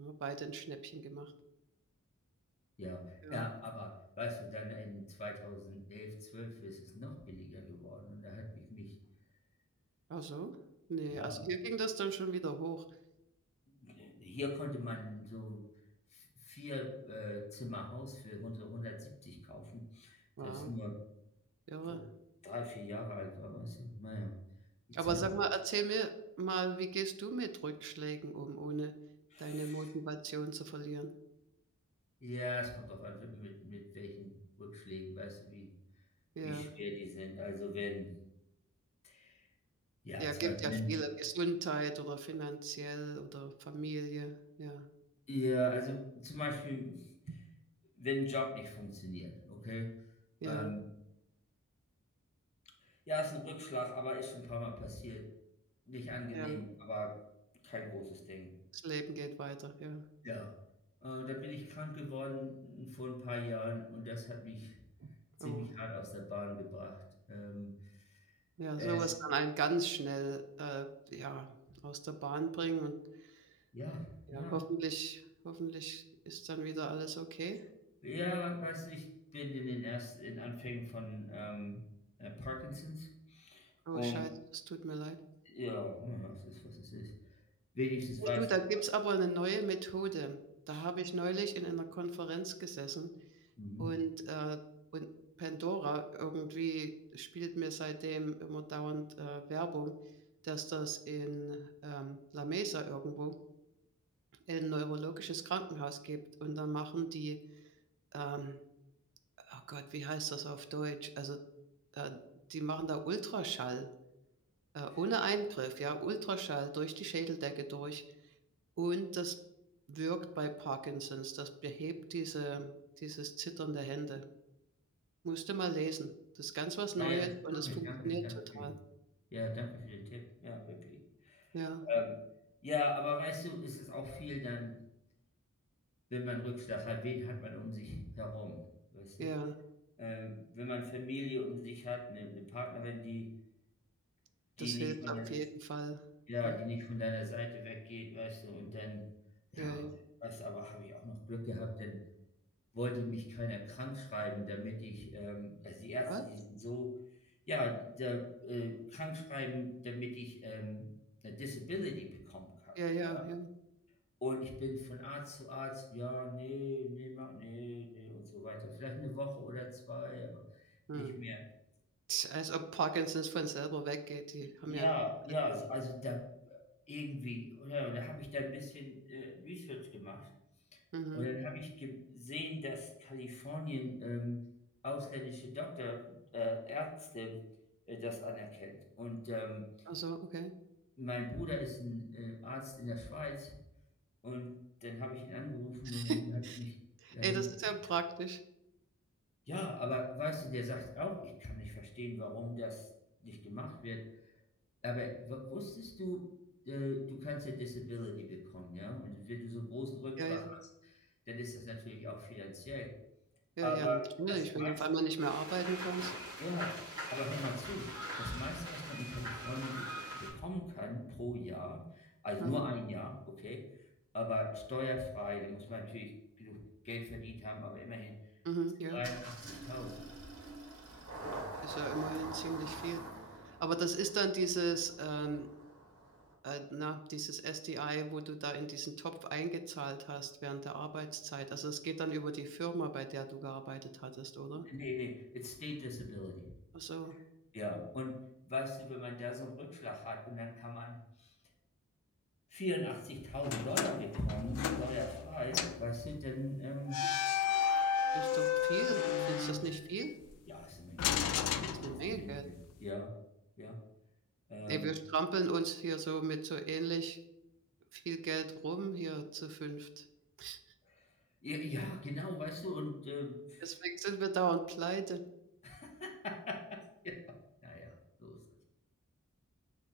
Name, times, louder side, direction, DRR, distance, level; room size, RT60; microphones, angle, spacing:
voice 1, 0.0-1.3 3.2-3.5 10.1-10.6 10.9-12.8 20.4-20.7 21.7-22.1 24.9-26.1 26.4-28.9 29.4-31.1 36.4-36.7 40.2-44.9 47.3-47.4 50.4-50.7 56.3-56.6 58.7-60.0 65.4-65.7 68.6-71.5 71.8-73.0 74.3-77.6 83.9-84.3 84.7-85.2 88.2-90.4 90.7-93.1 93.8-94.6 94.9-95.1 95.4-99.9 100.4-103.4 104.5-107.4 108.1-108.6 109.5-111.4 111.9-112.2 112.5-113.9 114.7-118.0 118.8-119.3 119.9-122.7 123.0-124.2 125.2-126.1 126.4-128.2 128.5-128.7 131.5-131.8 139.2-139.5 144.6-146.0 146.4-146.6 149.6-150.0 156.1-156.2 162.8-163.5 170.9-171.2 172.1-174.9 180.9-181.3 189.9-190.5 195.9-196.6 197.0-198.4 210.2-210.5 213.6-216.1 222.4-222.6 228.4-229.0 231.6-233.0 233.6-235.5 236.4-244.6 246.7-247.2 257.2-257.4 258.1-260.1 261.7-262.5 264.7-267.2 267.9-270.0 270.4-270.6 273.6-275.2, right 5 dB, 55° right, 9 dB, 0.4 m, -37 dB
voice 2, 2.8-8.9 11.1-11.4 13.8-15.6 16.1-20.9 21.8-22.0 22.4-24.3 25.0-25.3 29.3-29.9 32.2-35.7 36.4-38.1 39.0-39.3 40.0-41.1 45.3-47.1 48.0-49.9 50.4-50.8 53.1-55.3 55.9-57.2 57.6-58.5 60.2-60.5 61.0-64.7 65.4-67.0 67.3-67.7 68.8-69.1 73.7-74.6 78.0-81.8 82.2-84.2 85.5-87.1 87.7-88.5 90.7-90.8 93.6-93.9 127.0-128.6 129.3-131.0 131.3-131.4 131.8-132.2 132.6-134.8 136.1-138.6 138.9-139.3 140.0-143.3 144.6-145.3 146.3-149.0 149.5-149.9 150.2-152.0 152.7-156.9 157.5-160.9 161.2-163.2 164.2-170.4 170.9-171.4 174.7-176.6 176.9-180.3 181.1-184.4 184.8-187.4 187.9-189.7 191.0-193.5 194.2-194.5 194.8-196.8 197.1-197.4 199.5-202.9 203.2-204.1 204.8-206.2 206.7-212.9 213.6-214.8 216.4-216.8 217.1-217.9 218.2-219.9 220.1-223.6 224.1-228.2 228.9-230.1 244.5-246.4 247.5-248.2 248.4-251.3 252.5-257.0 260.5-261.3 261.6-262.5 262.8-263.1 263.6-263.8 264.5-264.9 271.4-273.6 275.6-277.4 277.6-278.4, left 1 dB, 30° left, 2 dB, 0.6 m, -41 dB
Rain in the Rainforest with Northern Whipbird, 215.2-220.3, equal, 20° right, 1.1 m, -43 dB
Engine starting, 229.0-236.3, right 2 dB, 75° right, 1.0 m, -47 dB
sound 1, 253.4-255.3 255.5-255.9 256.9-260.1 261.0-262.4, left 8 dB, 85° left, 0.3 m, -33 dB
7.1 x 2.6 x 2.8 m, 0.82 s
head